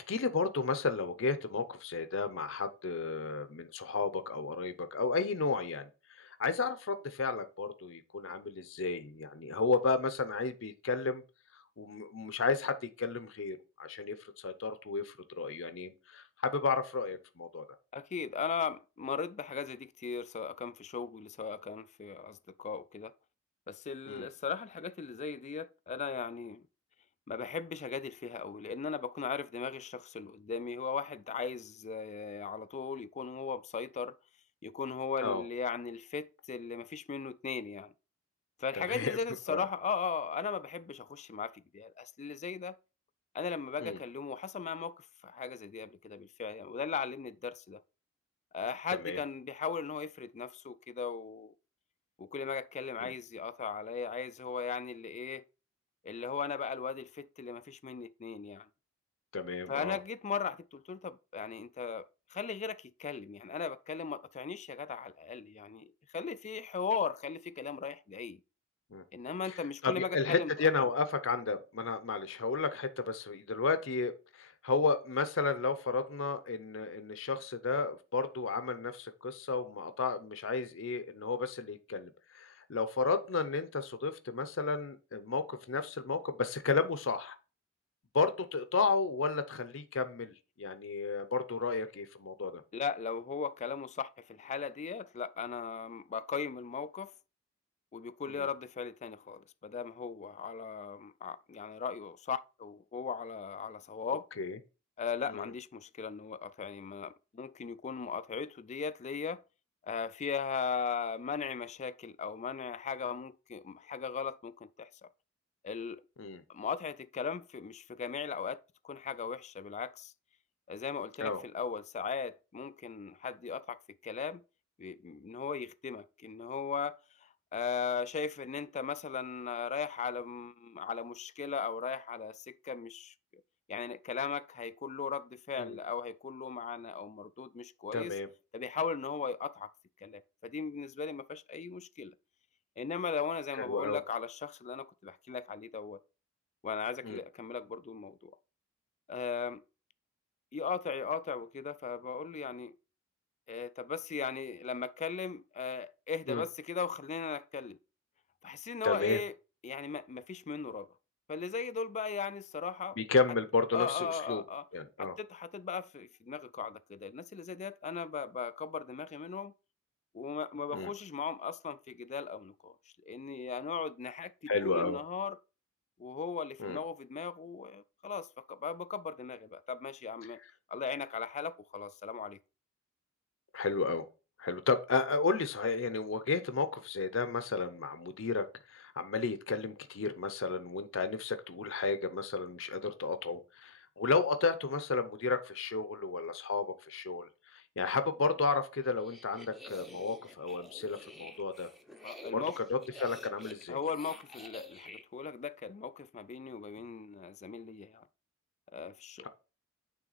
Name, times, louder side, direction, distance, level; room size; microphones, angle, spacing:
voice 1, 0.0-5.9 6.2-11.2 11.8-17.6 24.1-24.3 35.2-35.4 38.9-39.2 39.5-39.6 43.8-44.0 49.0-49.2 53.0-53.1 59.3-60.0 68.9-69.0 69.8-87.4 88.1-92.6 98.3-98.5 104.4-104.6 105.3-105.5 116.2-116.4 121.2-121.4 135.6-135.8 137.9-138.3 143.6-144.0 147.0-147.2 156.3-156.4 158.8-159.2 163.0-164.4 164.7-165.2 170.7-170.9 174.5-175.0 176.6-176.8 183.5-184.1 184.4-188.5 188.7-201.7 202.3-203.8, left 4 dB, 70° left, 0.6 m, -32 dB
voice 2, 17.9-23.1 23.7-26.7 27.3-34.1 34.6-37.9 38.6-42.8 43.3-47.8 48.5-51.5 52.2-55.4 56.0-58.7 59.7-68.4 69.1-70.5 70.8-70.9 92.7-97.1 97.9-104.3 105.0-109.4 109.8-115.1 115.6-116.0 116.5-120.1 120.7-124.4 124.8-133.1 133.7-138.1 138.5-139.7 140.0-142.1 142.8-146.0 146.6-148.3 149.1-149.6 150.5-152.7 153.5-157.8 158.4-159.3 159.6-160.9 161.3-163.0 163.7-164.7 165.0-169.5 170.1-172.8 173.1-175.4 176.0-180.4 180.7-182.4 202.0-202.6 203.7-208.1 208.7-209.3, left 6 dB, 35° left, 0.3 m, -38 dB
sound 1, 198.8-205.0, left 1 dB, ahead, 0.7 m, -50 dB
9.1 x 3.4 x 4.0 m
head